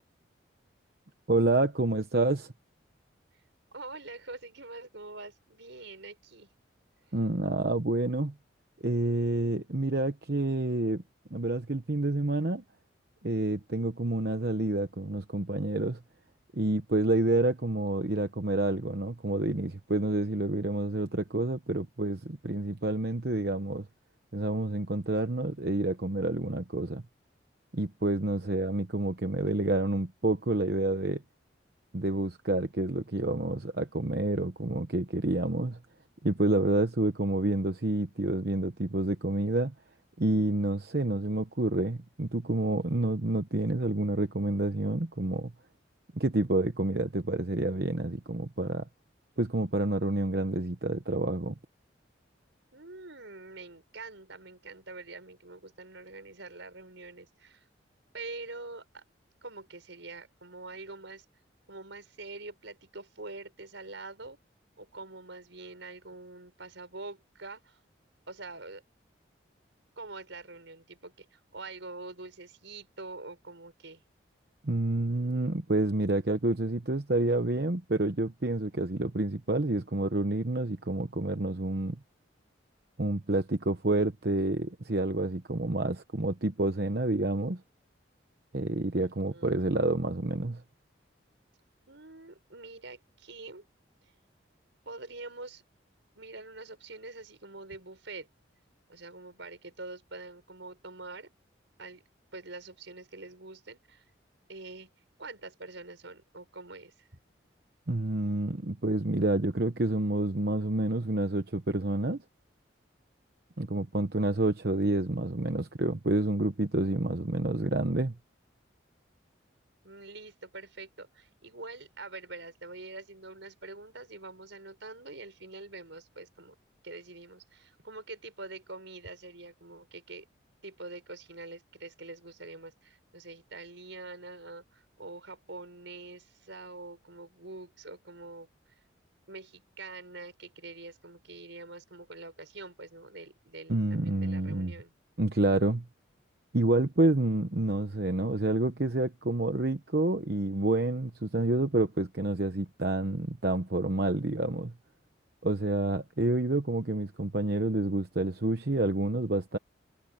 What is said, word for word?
Hola, ¿cómo estás? Hola, José, ¿qué más? ¿Cómo vas? Bien, aquí. Mm, Ah, bueno. Eh, mira que, verás que el fin de semana eh, tengo como una salida con unos compañeros y pues la idea era como ir a comer algo, ¿no? Como de inicio. Pues no sé si luego iremos a hacer otra cosa, pero pues principalmente, digamos, pensamos encontrarnos e ir a comer alguna cosa. Y pues no sé, a mí como que me delegaron un poco la idea de de buscar qué es lo que íbamos a comer o como que queríamos. Y pues la verdad estuve como viendo sitios, viendo tipos de comida y no sé, no se me ocurre. ¿Tú como no, no tienes alguna recomendación? Como qué tipo de comida te parecería bien, así como para, pues como para una reunión grandecita de trabajo? Mm, me encanta, me encanta, ver, a mí que me gustan organizar las reuniones, pero ah, como que sería como algo más, como más serio, platico fuerte, salado, o como más bien algún pasaboca, o sea, ¿cómo es la reunión? Tipo que, o algo dulcecito, o como que, Mm, pues mira que algo dulcecito estaría bien, pero yo pienso que así lo principal sí es como reunirnos y como comernos un un plático fuerte, si algo así como más, como tipo cena, digamos, eh, iría como por ese lado más o menos. mm, mira que podríamos mirar unas opciones así como de buffet, o sea, como para que todos puedan como tomar al- pues las opciones que les gusten. Eh, ¿cuántas personas son o cómo es? Mm, pues mira, yo creo que somos más o menos unas ocho personas, como ponte unas ocho o diez más o menos creo, pues es un grupito así más o menos grande. Mm, listo, perfecto. Igual, a ver, verás, te voy a ir haciendo unas preguntas y vamos anotando y al final vemos pues como que decidimos, como qué tipo de comida sería, como que qué tipo de cocina les crees que les gustaría más, no sé, italiana o japonesa o como Gux o como mexicana, que creerías como que iría más como con la ocasión, pues, ¿no? Del, del, también de la Mm, reunión. claro. Igual pues n- no sé, ¿no? O sea, algo que sea como rico y buen, sustancioso, pero pues que no sea así tan, tan formal, digamos. O sea, he oído como que a mis compañeros les gusta el sushi, a algunos bastante.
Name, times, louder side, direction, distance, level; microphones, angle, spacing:
voice 1, 1.3-2.5 7.1-8.3 8.8-11.0 11.3-12.6 13.2-16.0 16.5-23.9 24.3-27.0 27.7-31.2 31.9-35.8 36.2-39.7 40.2-45.5 46.1-48.9 49.4-51.5 74.6-82.0 83.0-87.6 88.5-90.6 107.9-112.2 113.6-118.1 143.7-144.7 145.2-145.9 146.5-154.7 155.4-159.6, right 2 dB, 55° right, 1.0 m, -28 dB
voice 2, 3.7-6.5 52.7-57.6 58.1-59.0 59.4-61.2 61.7-64.4 64.8-67.8 68.3-68.8 70.0-74.0 88.9-89.8 91.9-93.6 94.8-95.6 96.1-98.3 98.9-101.3 101.8-102.0 102.3-104.0 104.5-104.9 105.2-107.1 119.8-126.5 126.8-130.3 130.6-138.5 139.3-144.9, right 3 dB, 80° right, 5.1 m, -45 dB
head